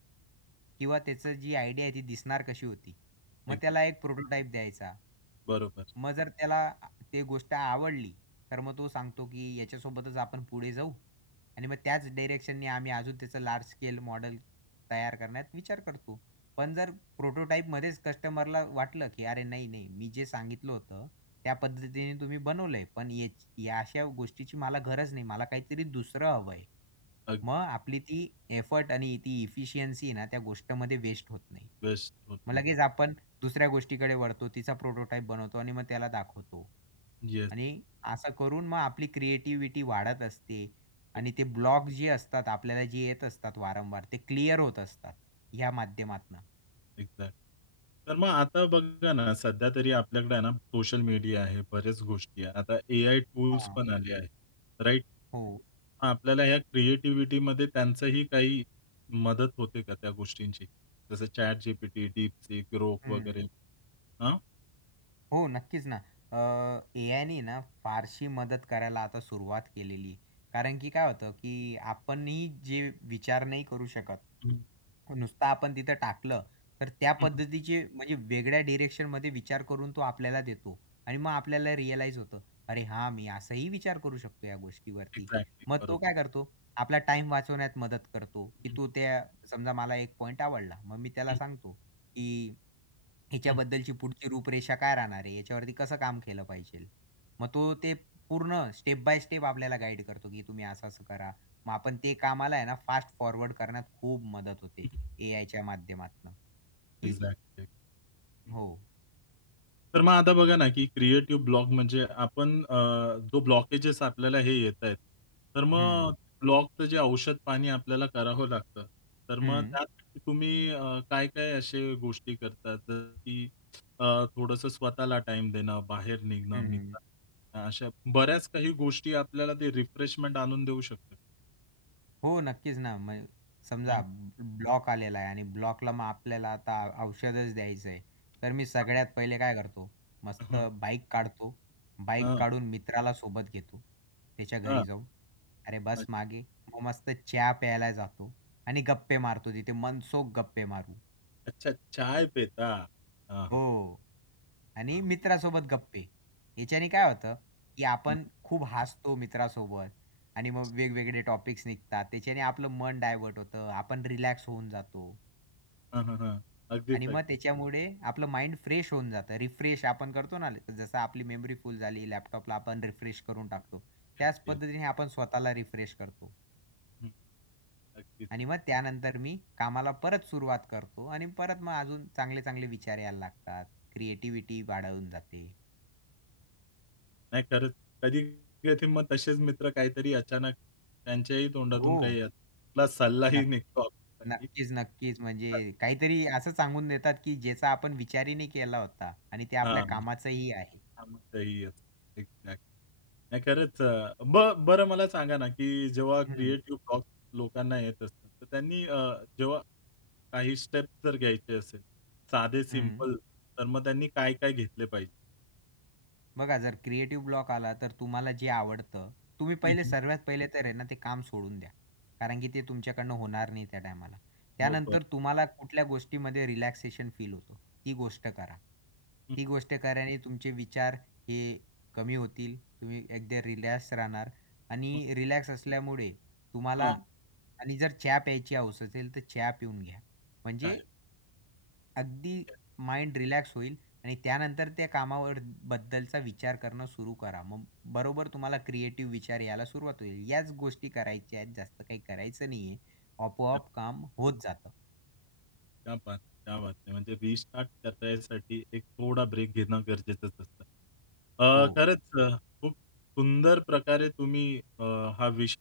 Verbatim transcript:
किंवा त्याचं जी आयडिया आहे ती दिसणार कशी होती. मग एक त्याला एक प्रोटोटाइप द्यायचा. बरोबर. मग जर त्याला आ ते गोष्ट आवडली, तर मग तो सांगतो, की याच्यासोबतच आपण पुढे जाऊ आणि मग त्याच डायरेक्शननी आम्ही अजून त्याचं लार्ज स्केल मॉडेल तयार करण्यात विचार करतो. पण जर प्रोटोटाइपमध्येच कस्टमरला वाटलं, की "अरे नाही, नाही, मी जे सांगितलं होतं, त्या पद्धतीने तुम्ही बनवलंय, पण याच या अशा गोष्टीची मला गरज नाही. मला काहीतरी दुसरं हवंय." मग अगदी. आपली ती एफर्ट आणि ती एफिशियन्सी आहे ना, त्या गोष्टीमध्ये वेस्ट होत नाही. वेस्ट होत मग नाही. लगेच आपण दुसऱ्या गोष्टीकडे वळतो, तिचा प्रोटोटाइप बनवतो आणि मग त्याला दाखवतो. येस. आणि असं करून मग आपली क्रिएटिव्हिटी वाढत असते आणि ते ब्लॉक जे असतात, आपल्याला जे येत असतात वारंवार, ते क्लिअर होत असतात, ह्या माध्यमातनं. एक्झॅक्ट. तर मग आता बघा ना, सध्या तरी आपल्याकडे आहे ना, सोशल मीडिया आहे, बऱ्याच गोष्टी आहे. आता एआय टूल्स हां. पण आले आहेत, राइट? हो. मग आपल्याला ह्या क्रिएटिव्हिटीमध्ये त्यांचंही काही मदत होते का त्या गोष्टींची? जसं ChatGPT, DeepSeek, Grok हं. वगैरे. हां? हो, नक्कीच ना. अ, एआयने ना फारशी मदत करायला आता सुरुवात केलेली. कारण की काय होतं, की आपणही जे विचार नाही करू शकत. हं. नुसतं आपण तिथं टाकलं, तर त्या हं, हं. पद्धतीचे म्हणजे वेगळ्या डायरेक्शनमध्ये विचार करून तो आपल्याला देतो आणि मग आपल्याला रिअलाईज होतं, "अरे हां, मी असाही विचार करू शकतो या गोष्टीवरती." एक्झॅक्टली. मग तो बरोबर. काय करतो, आपला टाईम वाचवण्यात मदत करतो, की हं, तो त्या समजा मला एक पॉइंट आवडला. मग मी त्याला हं, सांगतो, की हं. ह्याच्याबद्दलची पुढची रूपरेषा काय राहणार आहे? याच्यावरती कसं काम केलं पाहिजेल? मग तो ते पूर्ण स्टेप बाय स्टेप आपल्याला गाईड करतो, की तुम्ही असं-असं करा. मग आपण ते कामाला आहे ना फास्ट फॉरवर्ड करण्यात खूप मदत होते एआयच्या माध्यमातनं. एक्झॅक्टली. हं. हो. तर मग आता बघा ना, की क्रिएटिव्ह ब्लॉक म्हणजे आपण अ, जो ब्लॉकेजेस आपल्याला हे येतायत, तर मग हं, ब्लॉकचं जे औषध पाणी आपल्याला करावं लागतं. तर मग हं. त्यासाठी तुम्ही अ, काय-काय अशा गोष्टी करतात? जसं की अ, थोडंसं स्वतःला टाईम देणं, बाहेर निघणं, हं. मित्र अशा बऱ्याच काही गोष्टी आपल्याला ते रिफ्रेशमेंट आणून देऊ शकतात. हो, नक्कीच ना. मग समजा हं. ब्लॉक आलेला आहे आणि ब्लॉकला मग आपल्याला आता औषधच द्यायचं आहे. तर मी सगळ्यात पहिले काय करतो, मस्त हं. बाईक काढतो. बाईक हां. काढून मित्राला सोबत घेतो, त्याच्या घरी हां. जाऊन. अरे बस अच्छा. मागे. मग मस्त चहा प्यायला जातो आणि गप्पे मारतो तिथे मनसोक्त गप्पे मारू. अच्छा, चाय पिता. हां, हां. हो. आणि हां. मित्रासोबत गप्पे. याच्याने काय होतं, की हं. आपण खूप हसतो मित्रासोबत आणि मग वेगवेगळे टॉपिक्स निघतात. त्याच्याने आपलं मन डायव्हर्ट होतं. आपण रिलॅक्स होऊन जातो हां, हां, हां. अगदीच, आणि मग अगदीच. त्याच्यामुळे आपलं माइंड फ्रेश होऊन जातं. रिफ्रेश आपण करतो ना, जसं आपली मेमरी फुल झाली, लॅपटॉपला आपण रिफ्रेश करून टाकतो. त्याच येस, येस. पद्धतीने आपण स्वतःला रिफ्रेश करतो. हं. अगदीच. आणि मग त्यानंतर मी कामाला परत सुरुवात करतो आणि परत मग अजून चांगले-चांगले विचार यायला लागतात. क्रिएटिव्हिटी वाढवून जाते. नाही खरंच. कधी-कधी मग तसेच मित्र काहीतरी अचानक त्यांच्याही तोंडातून हो. काही यातला सल्लाही नक्क निघतो आपल्यासाठी. नक्कीच, नक्कीच. म्हणजे काहीतरी असं सांगून देतात, की ज्याचा आपण विचारही नाही केला होता आणि ते आपल्या हां. कामाचंही आहे. कामातही येतं. एक्झॅक्ट. नाही खरंच अ, ब बरं मला सांगा ना, की जेव्हा हं, क्रिएटिव्ह ब्लॉक्स लोकांना येत असतात, तर त्यांनी अ, जेव्हा काही स्टेप्स जर घ्यायचे असेल, साधे हं. सिंपल, तर मग त्यांनी काय-काय घेतले पाहिजे? बघा जर क्रिएटिव्ह ब्लॉक आला, तर तुम्हाला जे आवडतं, तुम्ही हं, पहिले हं. सर्वात पहिले तर आहे ना, ते काम सोडून द्या. कारण की ते तुमच्याकडनं होणार नाही त्या टायमाला. हो, बरं. त्यानंतर तुम्हाला कुठल्या गोष्टीमध्ये रिलॅक्सेशन फील होतं, ती गोष्ट करा. हं, ती गोष्ट केल्याने तुमचे विचार हे कमी होतील. तुम्ही एकदा रिलॅक्स राहणार हं. आणि रिलॅक्स असल्यामुळे तुम्हाला हां. आणि जर चहा प्यायची हौस असेल, तर चहा पिऊन घ्या. म्हणजे आहे. अगदी माइंड रिलॅक्स होईल आणि त्यानंतर त्या कामावर बद्दलचा विचार करणं सुरू करा. मग बरोबर तुम्हाला क्रिएटिव्ह विचार यायला सुरुवात होईल. याच गोष्टी करायच्या आहेत, जास्त काही करायचं नाहीये. आपोआप काम होत जातं. क्या बात! क्या बात है! म्हणजे रिस्टार्ट करायसाठी एक थोडा ब्रेक घेणं गरजेचंच असतं. अ, हो. खरंच अ, खूप सुंदर प्रकारे तुम्ही अ, हा विषय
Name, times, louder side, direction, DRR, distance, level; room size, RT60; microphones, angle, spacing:
voice 1, 0.8-2.8 3.5-5.0 6.0-6.8 7.1-8.1 8.5-11.0 11.6-14.4 14.9-16.2 16.6-21.1 21.4-26.6 27.4-31.6 32.5-36.7 37.5-40.7 41.1-45.1 45.5-46.4 53.5-53.8 55.3-55.6 63.0-63.4 65.3-66.0 66.3-70.2 70.5-74.2 75.1-76.5 76.8-80.8 81.1-82.4 82.7-85.3 85.7-86.5 86.8-91.7 92.2-92.6 93.3-96.9 97.4-98.0 98.3-101.3 101.7-104.9 105.2-106.3 107.0-107.2 108.5-108.8 115.7-116.1 119.4-119.8 126.5-127.0 132.2-133.3 133.7-138.0 138.4-139.9 140.2-141.5 142.0-143.8 144.4-145.0 145.6-148.3 148.7-151.0 153.5-154.0 154.8-156.1 156.6-157.4 157.8-159.9 160.4-165.2 166.9-173.8 174.2-176.3 178.3-183.7 184.0-185.5 191.7-192.2 193.3-193.4 194.2-200.7 206.3-206.6 212.7-213.1 216.4-219.1 219.4-221.7 222.2-224.2 224.6-227.4 227.9-228.6 229.4-231.0 231.3-231.6 231.9-234.3 234.7-236.2 236.5-237.0 237.6-240.0 240.4-240.8 242.0-242.5 242.8-243.8 244.0-252.8 253.2-254.6 261.5-261.7, right 1 dB, 20° right, 2.9 m, -33 dB
voice 2, 5.5-5.8 27.3-27.4 31.8-32.6 37.2-37.5 47.0-47.3 48.1-54.3 54.8-55.0 56.0-58.6 59.1-60.6 61.1-63.5 64.2-64.4 74.4-74.6 85.1-85.4 88.7-88.8 91.3-91.4 93.5-93.6 107.0-107.3 108.5-108.6 109.9-115.0 115.5-116.2 116.4-118.9 119.3-119.9 120.3-123.5 124.0-126.8 127.5-131.0 133.9-134.0 140.5-140.6 142.2-142.4 144.6-144.9 145.9-146.1 151.6-152.9 153.3-153.6 158.1-158.2 165.9-166.4 166.7-167.2 174.5-174.6 177.0-177.1 187.3-187.7 188.0-190.5 191.1-192.3 192.8-193.9 195.5-195.6 199.6-200.0 201.0-201.7 202.2-202.6 203.3-207.0 207.3-208.1 208.5-209.6 210.3-211.8 212.3-213.2 213.6-215.1 219.6-219.9 224.6-225.0 229.3-229.4 236.8-237.0 240.6-240.7 255.9-256.2 256.5-260.3 261.4-262.7 263.2-265.6, left 3 dB, 85° left, 2.7 m, -28 dB
open air
omnidirectional pair, 1.1 m